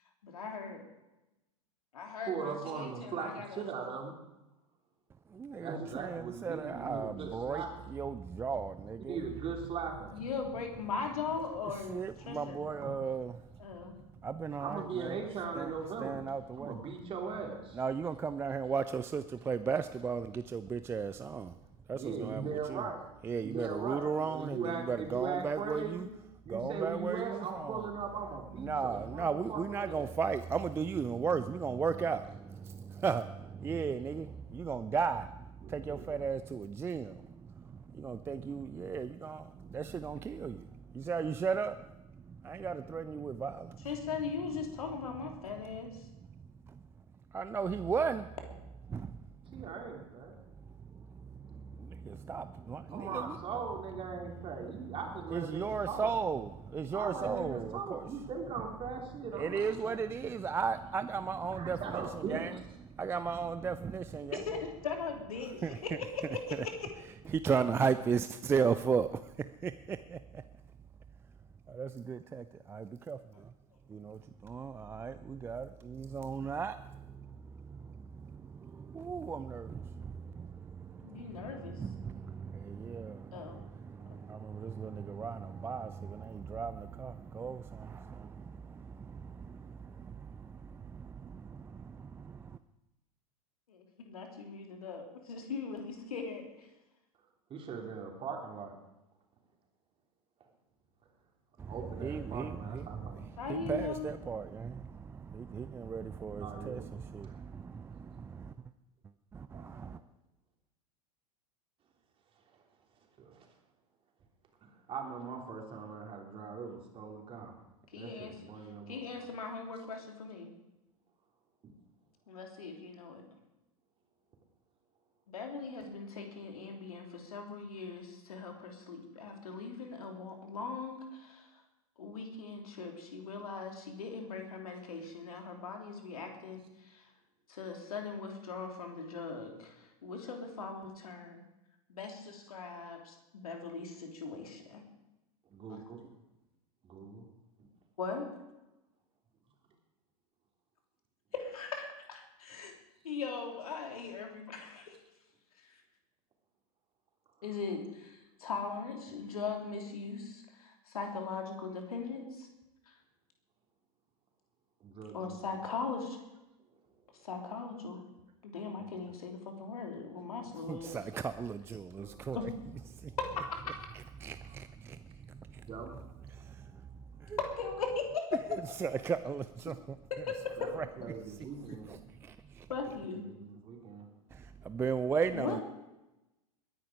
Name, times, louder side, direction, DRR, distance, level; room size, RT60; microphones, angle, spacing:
voice 1, 0.2-0.8 1.9-3.7 10.1-12.0 12.3-12.7 13.6-13.9 43.8-45.9 64.3-66.7 81.0-81.8 83.3-83.6 93.7-96.5 103.4-104.1 117.9-118.5 118.9-120.5 122.3-123.2 125.3-131.5 132.0-137.0 137.5-139.7 140.0-141.4 141.9-144.8 148.0-148.3 151.3-152.7 153.0-155.0 155.7-155.8 157.4-162.5 162.9-163.0 165.1-166.2 167.2-168.0 168.4-170.9 172.3-172.4 173.7-173.8 177.6-178.4 180.1-180.5 182.7-183.3 185.3-185.6, left 5 dB, 65° left, 3 dB, 3.0 m, -39 dB
voice 2, 2.2-4.2 5.6-7.7 9.0-10.1 12.7-12.9 14.6-16.2 16.6-17.8 21.9-23.0 23.4-26.1 26.4-30.0 35.6-36.1 49.5-50.4 52.9-56.1 56.9-60.0 61.5-62.6 97.5-98.8 101.7-103.2 106.4-106.8 107.2-107.3 109.5-109.8 112.5-112.6 113.2-113.5 114.6-117.6 118.0-119.3 121.6-121.8 145.5-145.8 146.8-147.3 147.6-147.7 164.8-165.6 168.8-168.9 172.0-172.2 175.7-175.9 180.6-181.9 183.2-184.1, right 5 dB, 30° right, 2 dB, 3.2 m, -40 dB
voice 3, 5.3-7.6 7.9-9.2 11.9-13.3 14.2-15.2 15.6-15.7 16.0-16.8 17.7-21.6 21.9-22.8 23.2-26.1 26.5-27.8 28.6-39.4 39.7-43.9 46.3-46.8 47.3-48.3 48.9-49.2 49.5-49.7 50.6-50.7 50.9-53.4 55.3-58.1 59.4-62.6 62.9-64.4 65.6-65.8 66.5-66.6 67.3-70.4 71.7-73.5 73.9-92.6 101.6-108.5 109.3-110.0 170.7-172.5 172.9-173.2 174.2-174.4 175.2-175.7 176.3-176.6 178.5-180.0 180.8-180.9 181.3-181.5 181.9-182.7 184.3-185.6, right 6 dB, 10° right, 12 dB, 0.4 m, -36 dB
21.5 x 10.0 x 5.0 m, 0.96 s
figure-of-eight pair, 90°, 20 cm